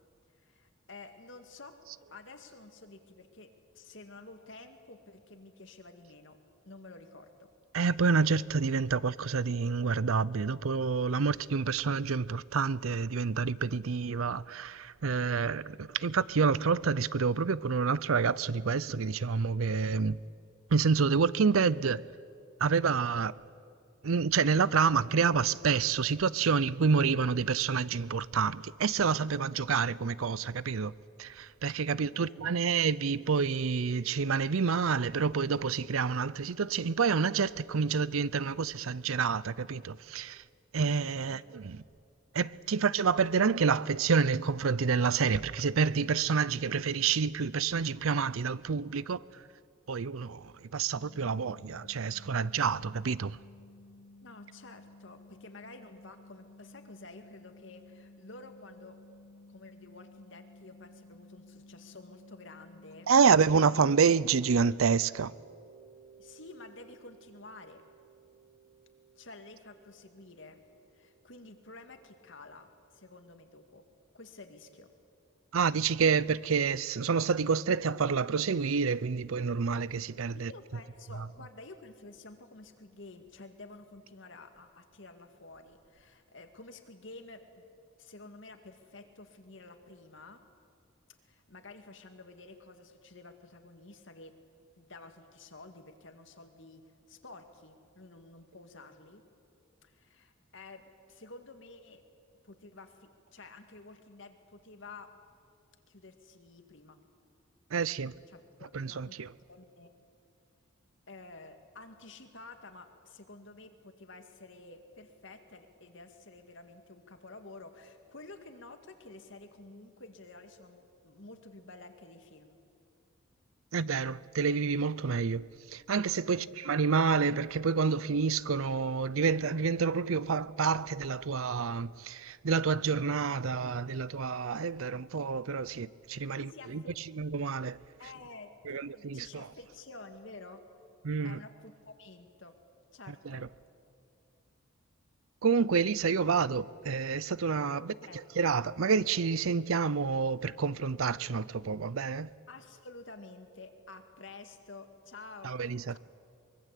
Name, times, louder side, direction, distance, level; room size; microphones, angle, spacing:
voice 1, 0.4-1.8 2.1-6.4 6.7-7.5 32.1-32.3 41.2-41.5 42.7-42.8 54.2-59.0 59.5-63.1 66.2-67.8 69.2-70.6 70.9-72.7 72.9-73.9 74.1-74.9 80.4-87.7 88.0-90.4 91.2-94.4 94.8-99.2 99.8-102.0 102.4-105.1 105.9-107.0 108.3-109.2 109.5-110.0 111.1-122.6 136.4-137.0 138.0-140.6 141.2-142.5 142.9-143.5 147.8-148.2 152.5-156.0, left 3 dB, 65° left, 2.0 m, -51 dB
voice 2, 7.7-20.2 20.7-22.0 22.6-23.3 24.0-30.9 31.2-40.4 40.7-41.8 42.3-49.2 49.9-53.4 63.1-65.3 75.5-80.5 81.2-81.3 107.7-108.1 108.7-109.3 123.7-136.8 137.1-137.8 138.7-139.5 141.0-141.4 143.1-143.4 145.4-147.9 148.4-152.3 155.4-156.0, right 5 dB, 80° right, 0.6 m, -28 dB
sound 1, 51.0-64.6, left 2 dB, 90° left, 2.0 m, -55 dB
Mallet percussion, 65.1-73.7, right 5 dB, 50° right, 3.8 m, -60 dB
24.0 x 23.0 x 8.3 m
head